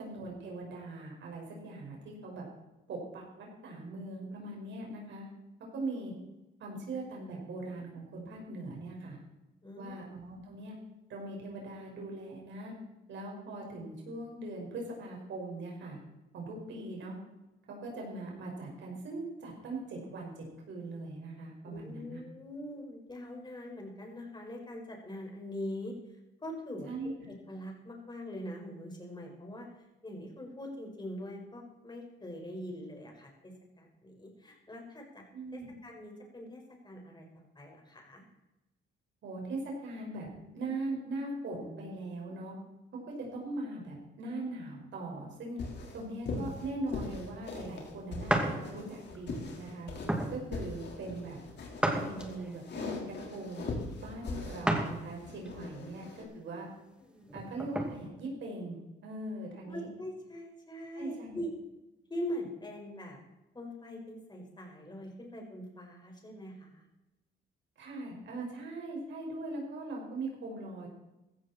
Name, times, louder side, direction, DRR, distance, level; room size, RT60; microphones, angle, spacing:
voice 1, 0.0-2.4 2.9-5.3 5.7-6.1 6.6-9.2 9.7-10.8 11.1-12.7 13.1-16.0 16.3-17.2 17.7-20.3 20.7-22.2 26.8-27.1 35.3-35.7 39.2-40.3 40.5-42.5 42.9-45.6 45.9-49.9 50.3-51.4 51.8-53.7 54.0-56.7 57.3-59.9 61.0-61.4 67.8-70.9, right 2 dB, 70° right, -1 dB, 5.5 m, -40 dB
voice 2, 9.6-9.9 21.6-26.0 26.4-27.1 27.5-29.7 30.0-35.2 35.5-38.2 55.7-55.9 57.0-57.3 59.6-61.5 62.1-63.2 63.5-66.8, equal, 20° left, 1 dB, 5.3 m, -43 dB
sound 1, 45.6-56.2, left 3 dB, 60° left, 4.4 m, -41 dB
sound 2, 48.3-48.6 49.2-49.3 50.1-50.3 51.8-52.6 54.6-55.0 55.5-55.6 57.2-57.9, right 1 dB, 5° right, 2.7 m, -30 dB
16.0 x 14.0 x 4.4 m, 0.98 s
cardioid pair, 90°, 20 cm